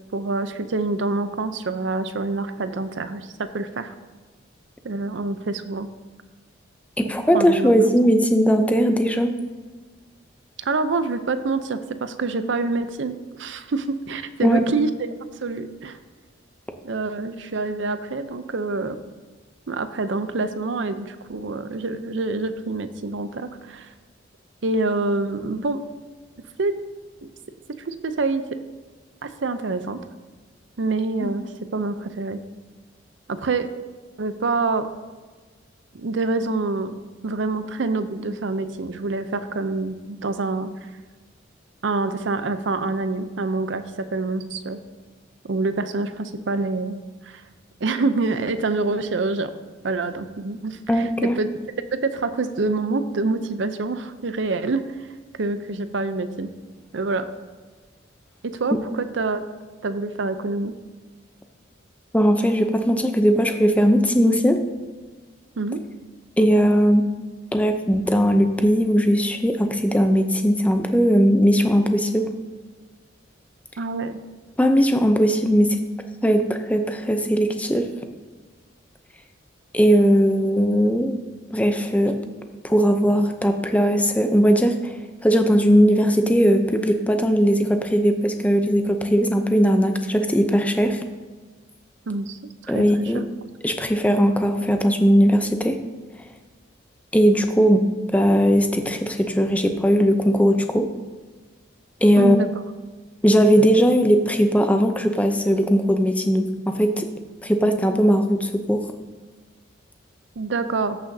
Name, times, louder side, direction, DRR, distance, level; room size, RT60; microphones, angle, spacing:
voice 1, 0.1-3.9 4.8-5.9 7.3-7.7 10.6-14.9 15.4-16.0 16.8-19.0 19.7-23.9 24.6-25.8 26.6-26.7 27.2-27.3 27.9-28.4 29.2-30.0 30.8-32.4 33.3-33.7 34.2-34.9 35.9-36.9 37.2-40.7 41.8-43.8 44.1-44.8 45.4-47.0 47.2-47.4 47.8-49.5 49.8-51.5 51.9-54.8 55.4-56.5 56.9-57.3 58.4-59.4 59.8-60.7 65.6-65.8 73.8-74.2 92.1-93.2 102.2-102.5 110.4-111.0, right 3 dB, 70° right, 10 dB, 0.6 m, -26 dB
voice 2, 7.0-9.3 14.4-14.7 31.2-31.3 50.9-51.4 62.1-64.6 66.4-67.1 67.5-72.2 74.6-75.8 76.2-76.4 76.7-77.9 79.7-81.2 81.5-82.2 82.6-84.9 85.2-91.0 92.7-93.2 93.6-95.8 97.1-97.8 98.1-100.9 102.0-102.4 103.2-107.1 107.4-108.8, equal, 5° left, 6 dB, 0.6 m, -19 dB
14.0 x 6.5 x 2.7 m, 1.4 s
head